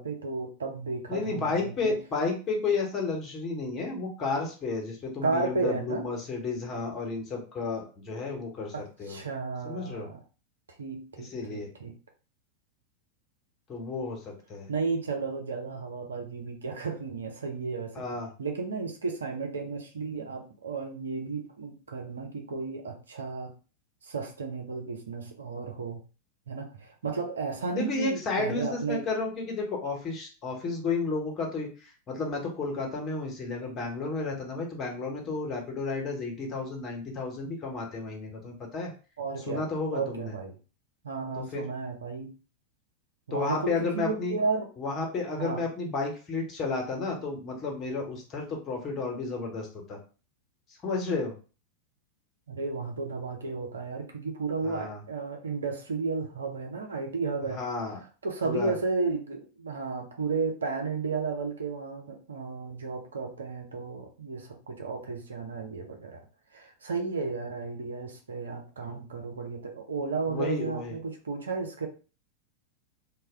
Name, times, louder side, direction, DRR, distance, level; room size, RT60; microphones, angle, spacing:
voice 1, 0.0-2.0 5.2-6.1 8.7-10.2 10.8-11.9 14.7-18.0 18.4-23.5 24.0-26.0 26.5-29.1 39.2-40.6 41.0-42.3 43.3-44.7 45.4-45.6 52.5-57.6 58.2-66.2 66.5-71.9, right 4 dB, 70° right, 3 dB, 0.6 m, -33 dB
voice 2, 1.1-9.2 9.6-10.1 11.3-11.7 13.7-14.7 17.9-18.3 27.7-38.9 39.5-40.3 41.4-41.6 43.3-44.3 44.8-50.0 50.8-51.3 54.6-55.0 57.5-58.0 58.4-58.7 70.3-70.9, left 3 dB, 30° left, 0 dB, 1.0 m, -32 dB
2.2 x 2.1 x 3.5 m, 0.35 s
figure-of-eight pair, 90°, 0 cm